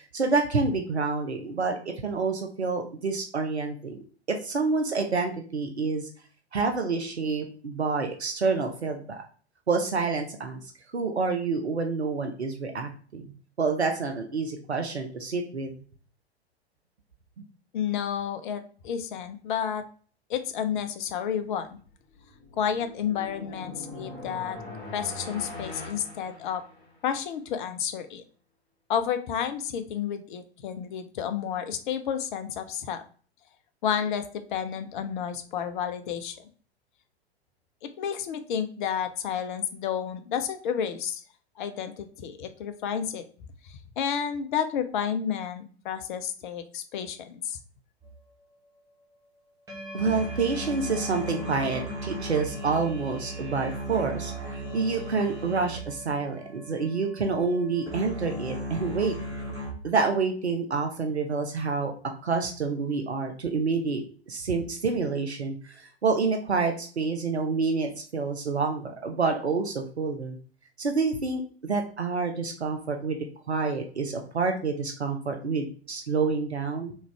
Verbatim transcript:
So that can be grounding, but it can also feel disorienting. If someone's identity is heavily shaped by external feedback, well, silence asks, who are you when no one is reacting? Well, that's not an easy question to sit with. No, it isn't, but it's a necessary one. Quiet environments give that question space instead of rushing to answer it. Over time, sitting with it can lead to a more stable sense of self, one less dependent on noise for validation. It makes me think that silence don't, doesn't erase identity, it refines it. And that refinement process takes patience. Well, patience is something quiet teaches almost by force. You can rush a silence, you can only enter it and wait. That waiting often reveals how accustomed we are to immediate sim- stimulation. While in a quiet space, you know, minutes feels longer, but also fuller. So do you think that our discomfort with the quiet is a partly discomfort with slowing down?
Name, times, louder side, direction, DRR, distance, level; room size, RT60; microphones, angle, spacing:
voice 1, 0.0-4.0 4.3-6.1 6.5-9.0 9.7-10.6 10.9-13.3 13.6-15.7 49.9-59.1 59.8-61.9 62.2-65.7 66.0-70.4 70.8-71.4 71.7-73.2 73.5-76.9, right 4 dB, 85° right, 4 dB, 0.7 m, -28 dB
voice 2, 17.7-19.8 20.3-21.8 22.6-24.6 24.9-26.6 27.0-28.2 28.9-33.0 33.8-36.5 37.8-41.2 41.6-43.2 43.6-47.6, left 8 dB, 50° left, 9 dB, 0.6 m, -31 dB
sound 1, 21.9-27.1, left 2 dB, 15° left, 1.6 m, -42 dB
sound 2, 48.0-48.1 49.7-59.7, right 1 dB, 10° right, 1.4 m, -36 dB
3.6 x 3.2 x 3.3 m, 0.43 s
figure-of-eight pair, 100°, 32 cm